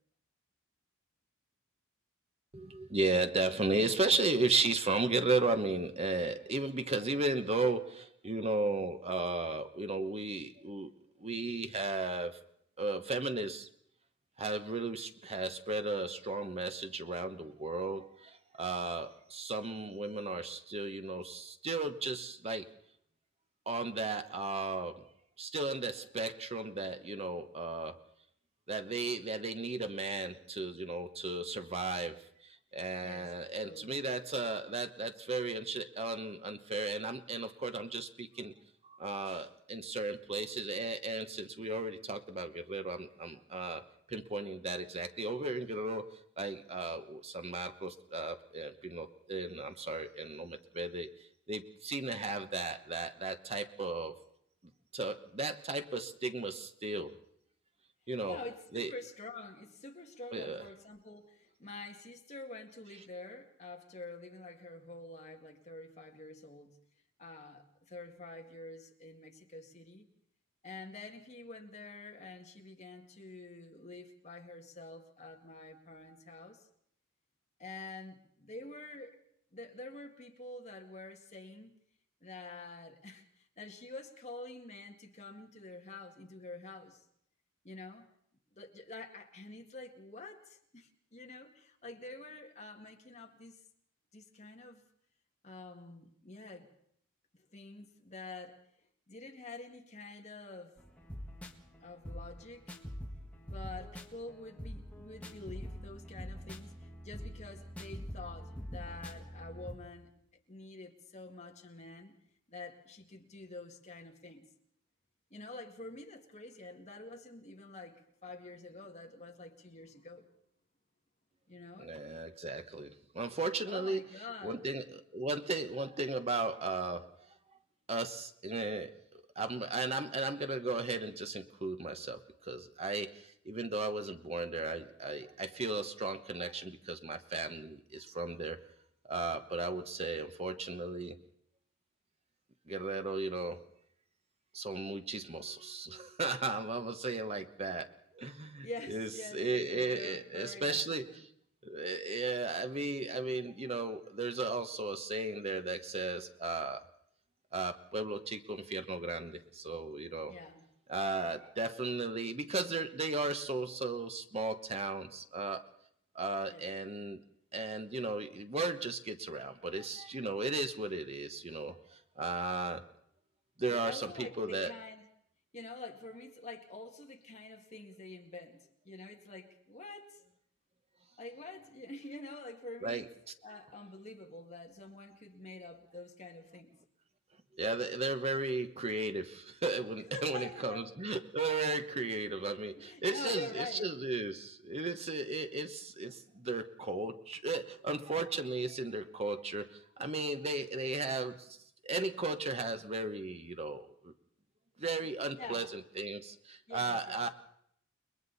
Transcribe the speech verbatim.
Yeah, definitely. Especially if she's from Guerrero. I mean, uh, even because even though you know, uh, you know, we we have uh, feminists have really s- has spread a strong message around the world. Uh, some women are still, you know, still just like on that, um, still in that spectrum that you know. Uh, that they that they need a man to you know to survive, and and to me that's uh that that's very unsh- un, unfair, and I'm and of course I'm just speaking uh in certain places, and, and since we already talked about Guerrero, i'm, I'm uh pinpointing that exactly over here in Guerrero, like uh San Marcos, uh and Pino, and I'm sorry, in Ometepec, they they seem to have that that that type of to that type of stigma still, you know. Yeah, it's They super strong. It's super strong. Like, uh, for example, my sister went to live there after living like her whole life, like thirty-five years old, uh, thirty-five years in Mexico City. And then he went there and she began to live by herself at my parents' house. And they were there, there were people that were saying that that she was calling men to come into their house, into her house, you know. But j- I- I- and it's like, what? You know, like they were uh, making up this this kind of um yeah, things that didn't had any kind of of logic, but people would be would believe those kind of things just because they thought that a woman needed so much a man that she could do those kind of things. You know, like for me that's crazy, and that wasn't even like five years ago, that was like two years ago, you know. yeah, exactly. Oh my Unfortunately, one god. thing, one thing, one thing about uh, us, eh, I'm and I'm and I'm gonna go ahead and just include myself because I, even though I wasn't born there, I I, I feel a strong connection because my family is from there. Uh, but I would say, unfortunately, Guerrero, you know, son muy chismosos. I'm gonna say it like that. Yes, It's it, yes, yes, yes, it, they're it, very especially, gossipy. uh, yeah. I mean, I mean, you know, there's also a saying there that says, uh, uh, "Pueblo chico, infierno grande." So you know, Yeah. uh, definitely because they're they are so so small towns, uh, uh, Yes. and and you know, word just gets around. But it's you know, it is what it is. You know, uh, there And are some also like people the that kind, you know, like for me it's like also the kind of things they invent, you know, it's like what, like what, you know, like for me like, it's uh, unbelievable that someone could made up those kind of things. yeah, they- they're very creative when when it Yeah. comes. They're very creative. I mean, it's No, you're just it's right. just is it's it, it's it's their culture. Unfortunately, it's in their culture. I mean, they they have any culture has very you know very Yeah. unpleasant things. Uh, Yes, uh, yes.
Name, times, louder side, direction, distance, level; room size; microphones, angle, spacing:
voice 1, 2.5-10.9 11.2-12.4 12.8-13.7 14.4-22.7 23.7-25.1 25.4-28.0 28.7-38.5 38.8-43.8 44.1-46.1 46.4-51.1 51.5-54.2 54.9-57.1 58.1-58.4 58.7-58.9 60.3-60.6 121.8-124.0 124.4-127.1 127.9-138.6 139.0-141.1 142.7-143.6 144.5-151.3 151.6-156.8 157.5-160.3 160.9-165.6 166.1-167.2 167.5-172.8 173.6-174.7 182.8-183.1 187.6-201.6 201.8-204.1 204.8-207.3, right 3 dB, 30° right, 1.1 m, -35 dB
voice 2, 33.0-34.0 58.2-66.8 67.2-70.1 70.6-76.7 77.6-79.2 79.5-81.7 82.2-87.0 87.6-88.1 88.5-93.6 94.1-94.8 95.4-96.7 97.3-98.6 99.1-100.8 101.8-102.7 103.4-110.1 110.5-112.2 112.5-114.5 115.3-120.3 121.5-121.9 123.7-124.6 148.6-151.2 160.3-160.7 166.5-166.7 173.7-175.1 175.5-180.2 181.2-183.1 183.4-186.8 190.0-190.9 192.8-193.9 205.3-205.7 206.7-207.3, left 2 dB, 35° left, 2.1 m, -47 dB
sound 1, 100.8-109.7, equal, 5° left, 1.8 m, -45 dB
30.0 x 21.0 x 4.1 m
head